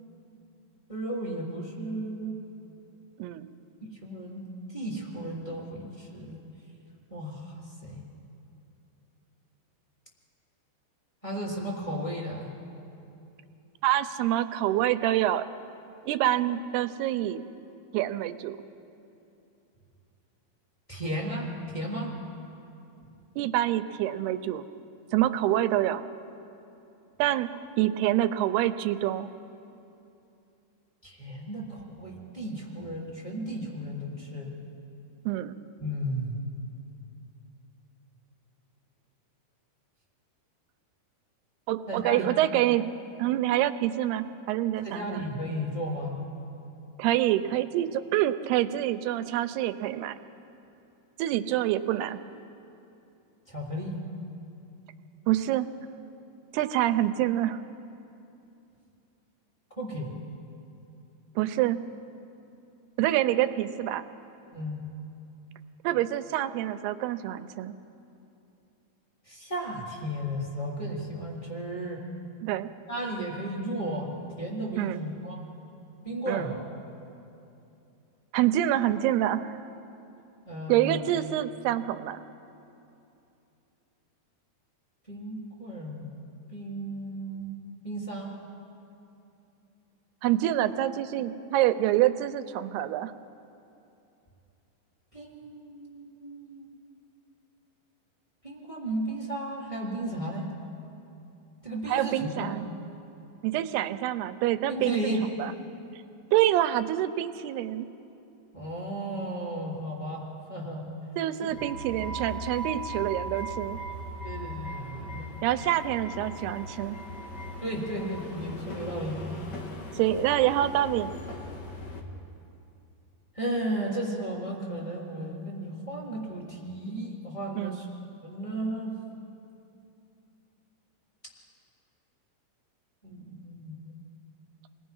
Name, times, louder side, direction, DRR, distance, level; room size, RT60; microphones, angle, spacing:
voice 1, 0.9-2.4 4.0-6.4 7.1-8.0 11.2-12.5 20.9-22.1 31.0-34.5 35.8-36.4 41.9-42.3 44.8-46.2 53.5-54.0 59.8-60.1 64.5-64.8 69.2-72.0 72.9-75.4 76.0-76.6 80.4-81.1 85.1-86.1 86.5-87.5 87.8-88.3 95.1-96.6 98.4-100.5 101.6-102.6 104.7-105.3 108.5-110.9 111.4-111.6 114.2-115.3 117.6-119.2 123.3-127.9 128.2-129.0 133.0-133.8, right 1 dB, 10° left, -3 dB, 2.9 m, -34 dB
voice 2, 13.8-15.5 16.1-17.4 17.9-18.6 23.4-24.7 25.1-26.0 27.2-27.5 27.8-29.3 35.3-35.6 41.7-42.9 43.2-45.2 47.0-50.2 51.2-52.2 55.3-55.7 56.5-57.6 61.4-61.8 63.0-64.0 65.8-67.8 72.4-72.7 74.8-75.1 76.3-76.5 78.3-79.6 80.7-82.2 90.2-93.1 101.9-102.6 103.4-105.1 105.4-105.5 106.3-107.9 111.2-113.8 115.4-117.0 120.0-121.1 127.6-127.8, right 13 dB, 85° right, 11 dB, 2.7 m, -26 dB
sound 1, 111.5-122.0, equal, 55° left, 1.2 m, -39 dB
28.0 x 19.5 x 5.5 m, 2.7 s
omnidirectional pair, 4.6 m